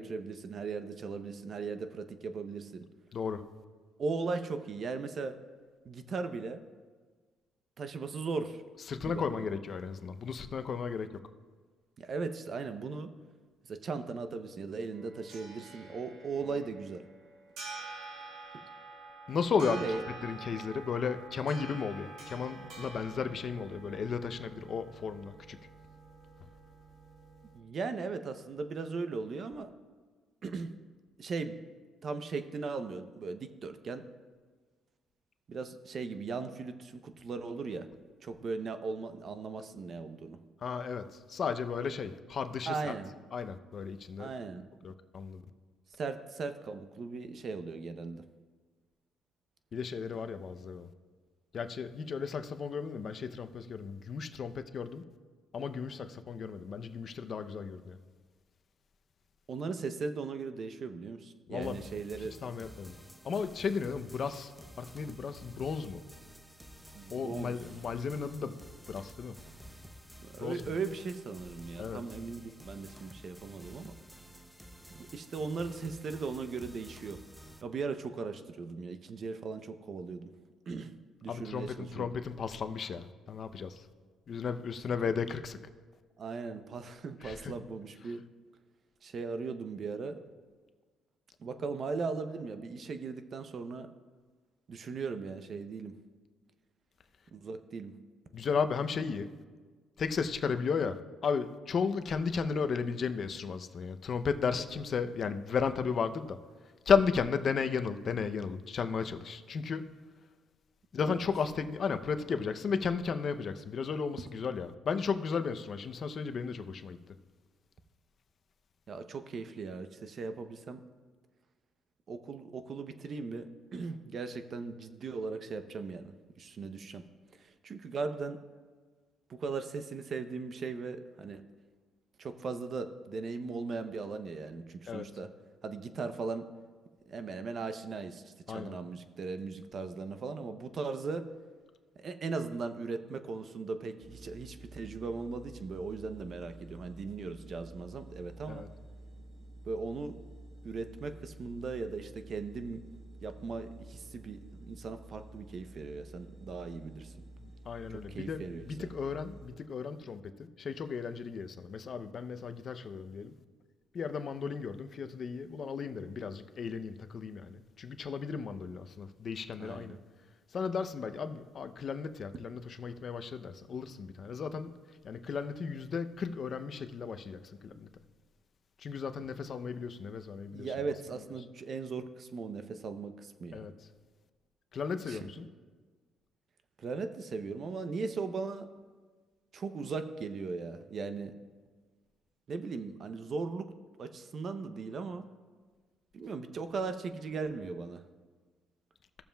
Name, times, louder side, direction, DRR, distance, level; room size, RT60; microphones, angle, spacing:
voice 1, 0.0-2.8 4.0-5.4 5.8-6.6 7.8-8.6 9.0-9.4 12.0-13.1 13.6-17.0 18.5-18.6 19.6-20.0 27.5-29.7 30.4-30.7 31.2-31.6 32.0-34.0 35.5-37.9 38.2-40.4 42.7-43.1 44.2-44.7 46.0-48.2 59.5-62.4 66.9-67.6 70.2-73.9 75.0-77.2 77.6-80.3 80.7-80.9 81.2-82.1 86.2-88.2 89.0-90.2 91.4-93.9 94.7-95.9 97.3-97.9 118.9-120.8 122.1-127.0 127.3-128.4 129.3-131.4 132.2-135.3 135.6-136.5 137.1-141.2 142.0-148.6 149.7-150.2 150.6-152.8 153.2-157.1 157.9-158.9 169.6-170.0 180.5-183.7 185.1-185.3 186.8-188.7 189.5-191.3 192.5-193.7 194.0-195.3 196.1-198.0, right 4 dB, 45° right, 9 dB, 0.6 m, -38 dB
voice 2, 8.9-11.1 16.5-16.6 19.3-19.8 20.2-25.6 40.6-42.9 43.3-44.3 44.8-45.4 49.7-50.9 51.5-55.0 55.5-58.0 61.5-61.8 62.4-62.9 63.2-64.5 64.8-66.0 67.1-68.6 68.9-69.4 70.4-70.6 71.8-72.0 81.3-83.8 84.3-85.6 87.2-87.5 98.3-99.3 100.0-106.4 106.9-109.9 110.9-117.0 134.9-135.1 138.5-138.8 148.5-148.7 157.4-163.3 163.9-170.0 170.5-174.7 175.0-177.9 178.8-180.7 183.5-183.7 184.7-185.5, left 6 dB, 50° left, 9 dB, 0.6 m, -34 dB
sound 1, 14.9-27.6, right 3 dB, 80° right, 2.7 m, -48 dB
sound 2, 61.6-77.6, equal, 5° right, 0.6 m, -52 dB
sound 3, 144.0-159.5, right 1 dB, 65° right, 1.3 m, -51 dB
17.0 x 7.1 x 2.3 m, 1.4 s
cardioid pair, 105°, 0 cm